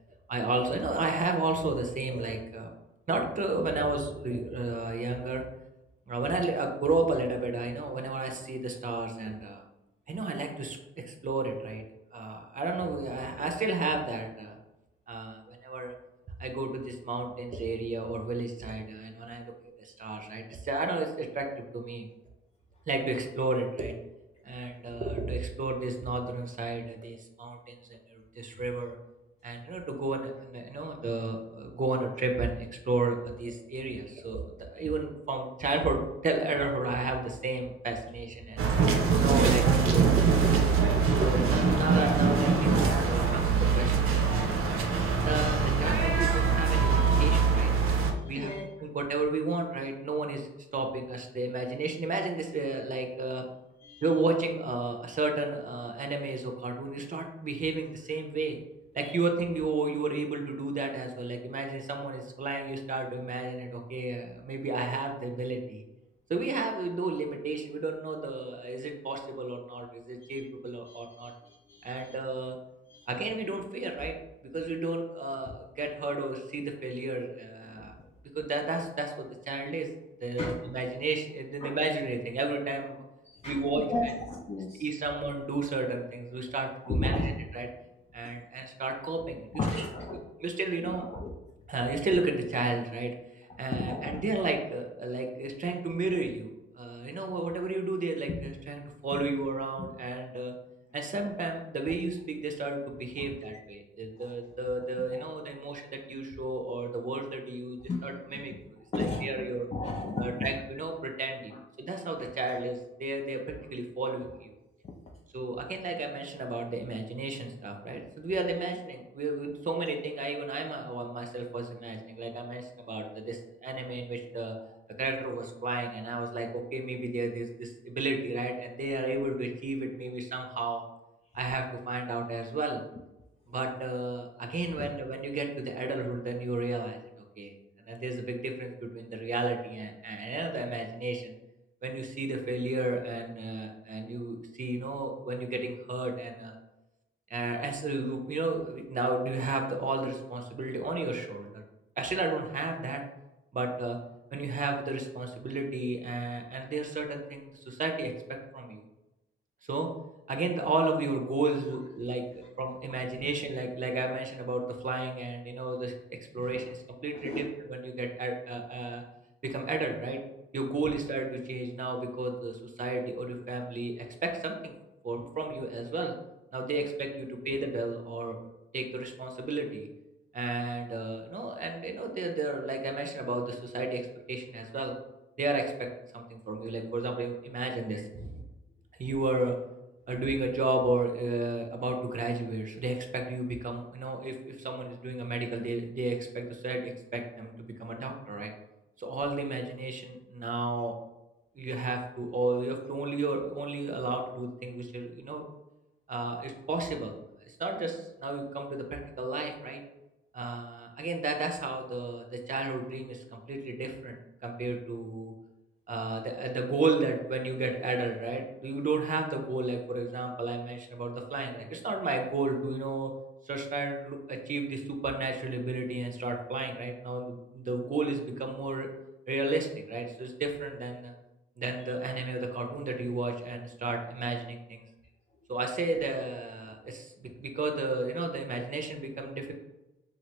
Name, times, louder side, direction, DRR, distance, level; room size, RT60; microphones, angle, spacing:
voice 1, 0.3-2.7 3.1-5.4 6.1-9.6 10.1-11.8 12.1-14.6 15.1-15.9 16.4-21.5 21.7-22.1 22.9-23.9 24.4-29.0 29.4-38.6 39.2-40.4 40.7-40.8 41.2-44.6 44.9-47.7 48.2-48.5 48.8-53.5 54.0-58.6 58.9-65.8 66.3-71.3 71.8-72.6 73.1-74.1 74.4-77.9 78.3-79.9 80.2-83.0 83.4-84.1 84.8-87.7 88.1-89.9 90.4-91.1 91.7-100.6 100.9-109.6 110.2-114.6 115.3-124.6 125.0-130.8 131.3-132.8 133.5-137.0 137.4-137.5 137.8-141.4 141.8-146.6 147.3-151.6 152.0-153.0 153.5-154.0 154.3-158.8 159.7-159.9 160.3-169.0 169.4-170.2 170.5-174.7 175.0-176.1 176.5-178.4 178.7-179.9 180.3-184.9 185.4-185.9 186.1-188.4 189.0-189.5 190.1-197.5 197.8-198.5 199.0-200.9 201.6-205.4 206.1-207.2 207.4-209.8 210.3-215.3 215.9-223.1 223.4-228.9 229.3-231.1 231.6-234.9 235.5-239.5, right 3 dB, 40° right, 5 dB, 0.5 m, -33 dB
sound 1, 38.6-48.1, right 5 dB, 90° right, 0.5 m, -24 dB
voice 2, 47.9-48.7 53.8-54.1 59.0-59.1 70.3-70.4 70.9-72.1 72.9-73.1 74.0-74.1 77.6-78.1 80.4-80.6 81.6-81.7 83.2-84.9 86.9-87.3 89.5-90.2 90.8-91.3 93.7-94.2 98.3-98.4 103.2-103.3 104.2-104.3 105.1-105.3 107.9-108.4 108.9-110.5 114.8-115.0 134.8-134.9 161.7-161.8 163.2-163.3 166.4-166.7 167.1-167.5 176.8-176.9, left 2 dB, 30° left, -1 dB, 0.4 m, -35 dB
3.1 x 2.4 x 2.9 m, 0.95 s
cardioid pair, 80°, 21 cm